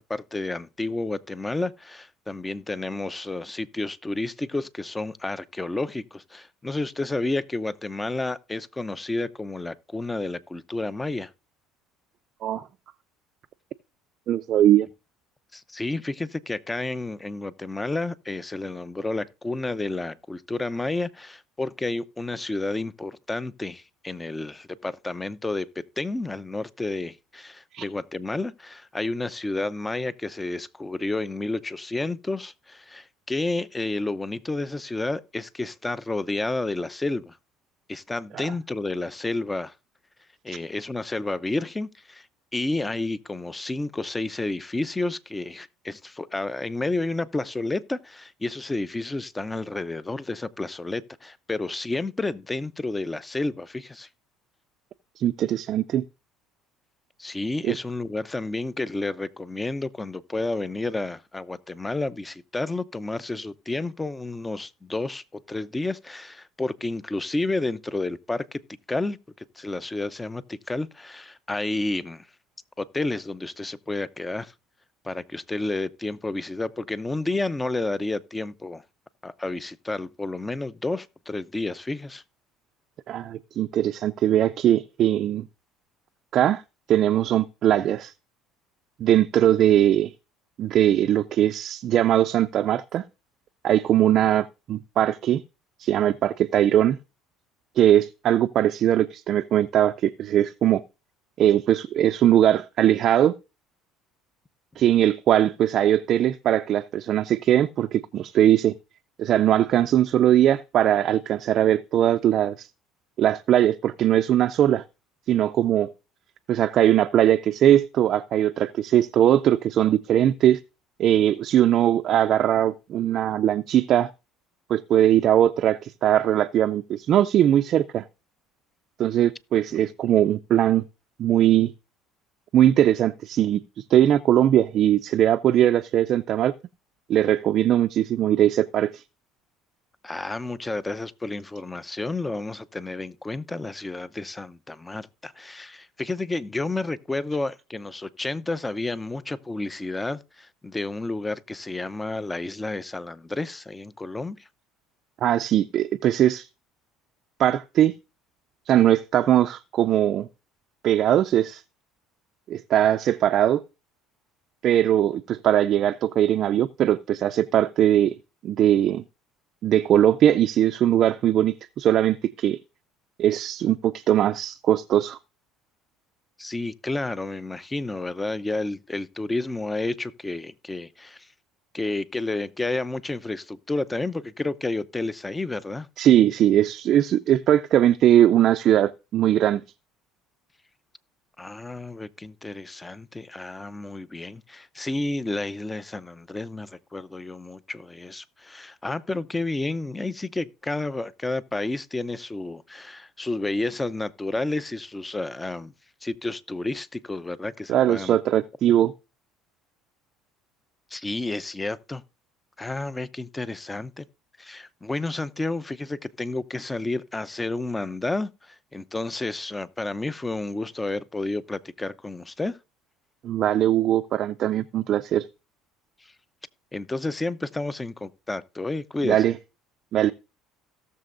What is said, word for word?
parte de Antigua Guatemala. También tenemos uh, sitios turísticos que son arqueológicos. No sé si usted sabía que Guatemala es conocida como la cuna de la cultura maya. Oh, no sabía. Sí, fíjese que acá en, en Guatemala eh, se le nombró la cuna de la cultura maya porque hay una ciudad importante en el departamento de Petén, al norte de, de Guatemala. Hay una ciudad maya que se descubrió en mil ochocientos, que eh, lo bonito de esa ciudad es que está rodeada de la selva, está dentro de la selva, eh, es una selva virgen. Y hay como cinco o seis edificios que es, en medio hay una plazoleta y esos edificios están alrededor de esa plazoleta, pero siempre dentro de la selva, fíjese. Qué interesante. Sí, es un lugar también que le recomiendo cuando pueda venir a, a Guatemala a visitarlo, tomarse su tiempo, unos dos o tres días, porque inclusive dentro del Parque Tikal, porque la ciudad se llama Tikal, hay hoteles donde usted se pueda quedar para que usted le dé tiempo a visitar, porque en un día no le daría tiempo a, a visitar, por lo menos dos o tres días, fíjese. Ah, qué interesante. Vea que en acá tenemos son playas dentro de, de lo que es llamado Santa Marta. Hay como una, un parque, se llama el Parque Tayrona, que es algo parecido a lo que usted me comentaba, que pues es como Eh, pues es un lugar alejado que en el cual pues hay hoteles para que las personas se queden porque como usted dice, o sea, no alcanza un solo día para alcanzar a ver todas las, las playas porque no es una sola, sino como pues acá hay una playa que es esto, acá hay otra que es esto, otro que son diferentes. Eh, si uno agarra una lanchita pues puede ir a otra que está relativamente, no, sí, muy cerca. Entonces pues es como un plan muy, muy interesante. Si usted viene a Colombia y se le da por ir a la ciudad de Santa Marta, le recomiendo muchísimo ir a ese parque. Ah, muchas gracias por la información. Lo vamos a tener en cuenta, la ciudad de Santa Marta. Fíjate que yo me recuerdo que en los ochentas había mucha publicidad de un lugar que se llama la isla de San Andrés, ahí en Colombia. Ah, sí, eh, pues es parte, o sea, no estamos como pegados, es, está separado, pero pues para llegar toca ir en avión, pero pues hace parte de, de, de Colombia y sí es un lugar muy bonito, solamente que es un poquito más costoso. Sí, claro, me imagino, ¿verdad? Ya el, el turismo ha hecho que, que, que, que, le- que haya mucha infraestructura también, porque creo que hay hoteles ahí, ¿verdad? Sí, sí, es, es, es prácticamente una ciudad muy grande. Ah, ve qué interesante. Ah, muy bien. Sí, la isla de San Andrés, me recuerdo yo mucho de eso. Ah, pero qué bien. Ahí sí que cada, cada país tiene su, sus bellezas naturales y sus ah, ah, sitios turísticos, ¿verdad? Que se Claro, su puedan. atractivo. Sí, es cierto. Ah, ve qué interesante. Bueno, Santiago, fíjese que tengo que salir a hacer un mandado. Entonces, ah, para mí fue un gusto haber podido platicar con usted. Vale, Hugo, para mí también fue un placer. Entonces, siempre estamos en contacto, ¿eh? Cuídese. Dale, vale.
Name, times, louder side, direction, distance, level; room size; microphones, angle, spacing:
voice 1, 0.0-11.3 15.5-37.4 37.9-39.7 40.4-42.3 42.5-54.1 57.2-68.6 68.9-69.2 69.6-72.3 72.8-74.5 75.0-78.8 79.2-82.2 129.7-129.9 140.0-154.5 176.4-181.3 181.7-185.9 191.4-205.7 206.0-208.2 210.9-212.0 212.6-214.0 214.4-222.6 226.7-229.2, left 2 dB, 15° left, 0.6 m, -30 dB
voice 2, 14.3-14.9 27.7-27.9 38.3-38.4 40.5-40.6 55.2-56.0 57.6-57.8 83.1-85.5 86.3-86.6 86.9-88.1 89.0-90.1 90.6-93.0 93.6-95.4 95.8-97.0 97.8-100.8 101.4-103.3 104.8-108.7 109.2-112.7 113.2-114.8 115.3-115.9 116.5-120.6 121.0-124.1 124.7-128.0 129.0-130.8 131.2-131.7 132.5-133.6 133.9-136.5 137.1-139.0 155.2-156.5 157.4-157.9 158.7-160.3 160.8-161.6 162.5-163.6 164.6-168.2 168.4-169.0 169.6-172.6 173.2-175.2 186.0-189.6 207.7-208.9 223.2-225.2 229.0-229.3 229.9-230.1, right 11 dB, 55° right, 0.4 m, -20 dB
17.5 x 6.7 x 2.6 m
supercardioid pair, 95°, 0 cm